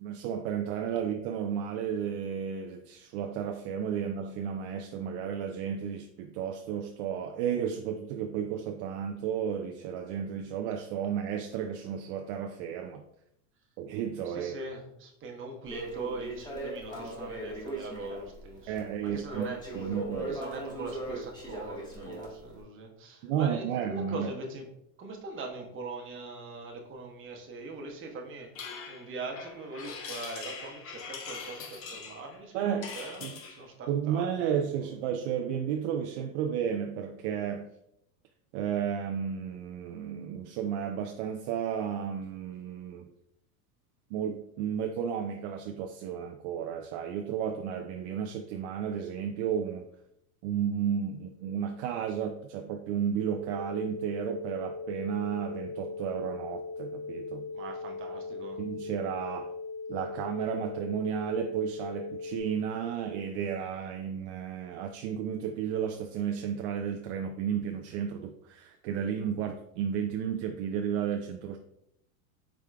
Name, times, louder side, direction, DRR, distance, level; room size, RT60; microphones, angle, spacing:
voice 1, 0.0-13.0 13.8-14.5 18.7-19.5 19.7-20.4 23.2-24.3 32.5-33.0 33.2-33.4 33.9-37.7 38.5-43.1 44.1-49.9 50.4-57.5 58.6-59.5 59.9-71.6, right 8 dB, 55° right, 5 dB, 0.5 m, -33 dB
voice 2, 14.2-18.7 19.0-19.6 20.2-24.6 25.0-28.5 28.9-34.5 34.8-34.9 57.5-58.6, right 3 dB, 30° right, 2 dB, 0.9 m, -41 dB
Crackle, 15.7-22.6, right 1 dB, 10° left, 1.3 m, -39 dB
sound 1, 28.6-33.7, left 5 dB, 30° left, 0.7 m, -42 dB
sound 2, 53.4-62.4, left 3 dB, 50° left, 1.6 m, -39 dB
4.8 x 3.5 x 2.2 m, 0.77 s
hypercardioid pair, 105°, 43 cm